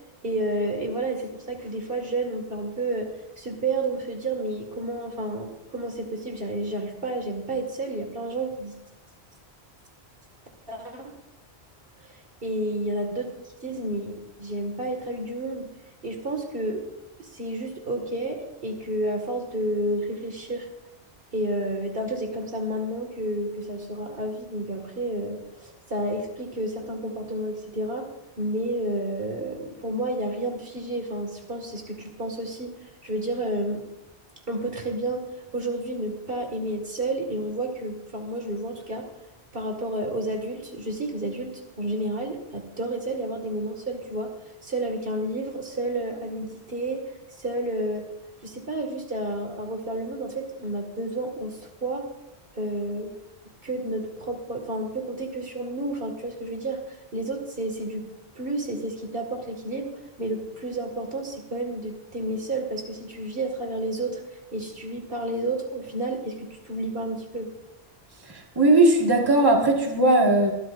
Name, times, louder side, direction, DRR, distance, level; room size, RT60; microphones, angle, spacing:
voice 1, 0.2-3.1 3.4-8.7 10.7-11.1 12.0-13.3 13.6-14.1 14.4-15.7 16.0-16.8 17.2-20.7 21.3-28.1 28.4-32.7 33.0-33.8 34.5-35.3 35.5-39.1 39.5-41.5 41.8-44.3 44.6-47.0 47.3-48.1 48.4-52.1 52.5-53.1 53.6-58.0 58.4-59.9 60.2-64.2 64.5-67.5, right 1 dB, 60° right, 3 dB, 2.1 m, -30 dB
voice 2, 68.6-70.5, right 2 dB, 20° right, 0 dB, 1.7 m, -18 dB
23.5 x 12.5 x 2.5 m, 0.89 s
omnidirectional pair, 1.1 m